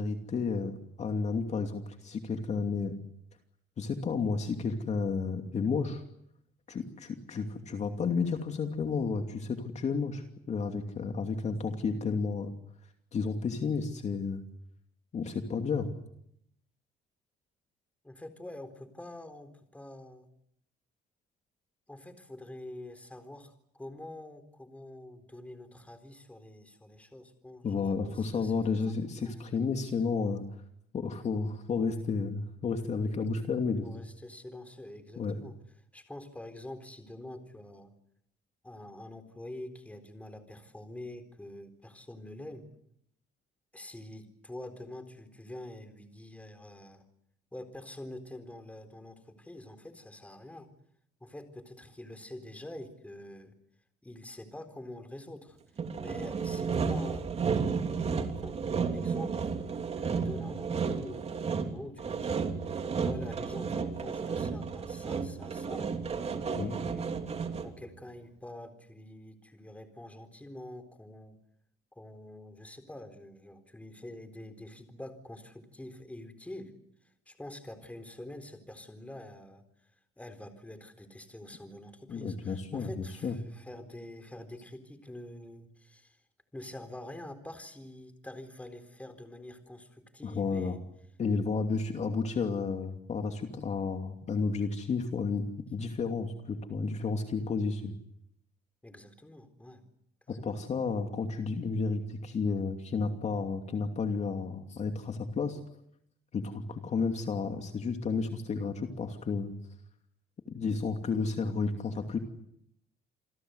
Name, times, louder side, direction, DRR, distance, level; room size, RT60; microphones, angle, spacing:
voice 1, 0.0-3.0 3.8-6.0 6.7-12.5 13.1-14.4 15.1-15.9 27.6-30.4 30.9-33.9 35.2-35.4 66.6-66.7 82.1-83.4 90.2-90.8 91.2-97.9 100.3-105.6 106.3-109.5 110.5-112.2, left 4 dB, 40° left, 5 dB, 2.7 m, -32 dB
voice 2, 18.0-20.3 21.9-28.5 28.8-28.9 29.2-29.4 33.8-35.6 35.9-37.9 38.6-42.7 43.7-47.0 47.5-50.7 51.2-53.5 54.0-57.3 58.2-59.5 60.0-62.5 63.0-65.9 66.5-67.1 67.6-71.4 71.9-76.7 77.0-79.9 80.2-86.2 86.5-90.8 98.8-99.9 100.3-100.6, left 1 dB, 10° left, 8 dB, 4.1 m, -46 dB
Sawing, 55.8-67.8, right 5 dB, 40° right, 3.1 m, -33 dB
28.5 x 20.5 x 8.2 m, 0.74 s
cardioid pair, 110°, 17 cm